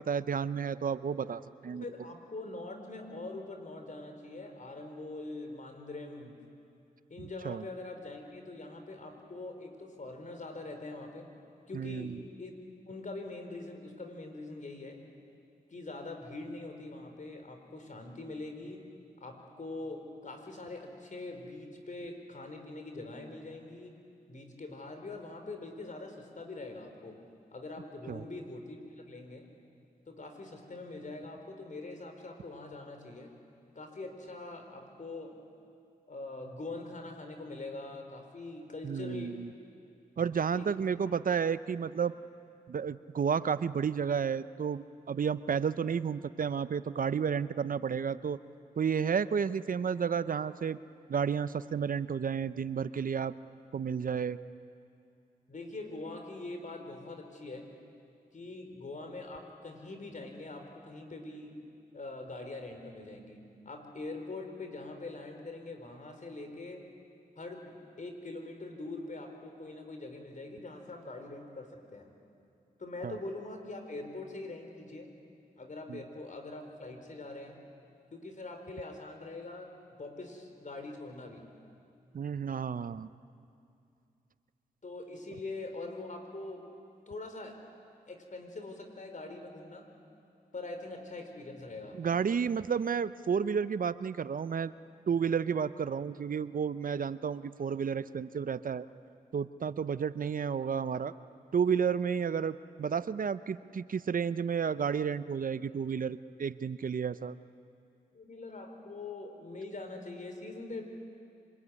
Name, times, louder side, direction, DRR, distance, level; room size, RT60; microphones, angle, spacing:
voice 1, 0.0-1.8 7.4-7.6 11.7-12.2 28.1-28.2 38.8-39.5 40.2-42.1 42.7-48.4 48.8-50.8 51.1-53.3 53.7-54.4 73.0-73.1 75.9-76.0 82.1-83.1 92.0-94.7 95.1-98.8 99.3-101.1 101.5-107.3, right 7 dB, 60° right, 15 dB, 0.7 m, -31 dB
voice 2, 1.7-6.4 7.1-11.3 11.7-12.5 12.9-15.0 15.7-18.9 19.2-24.0 24.3-27.2 27.5-29.5 30.1-33.3 33.7-35.4 36.1-39.4 40.5-40.7 41.1-41.2 55.5-57.7 58.3-61.6 61.9-66.9 67.4-72.1 72.8-75.1 75.6-77.6 78.1-81.5 84.8-86.7 87.1-87.6 88.1-89.9 90.5-92.0 108.1-110.8, left 2 dB, 50° left, 5 dB, 4.4 m, -43 dB
25.5 x 21.0 x 9.7 m, 2.5 s
supercardioid pair, 45°, 16 cm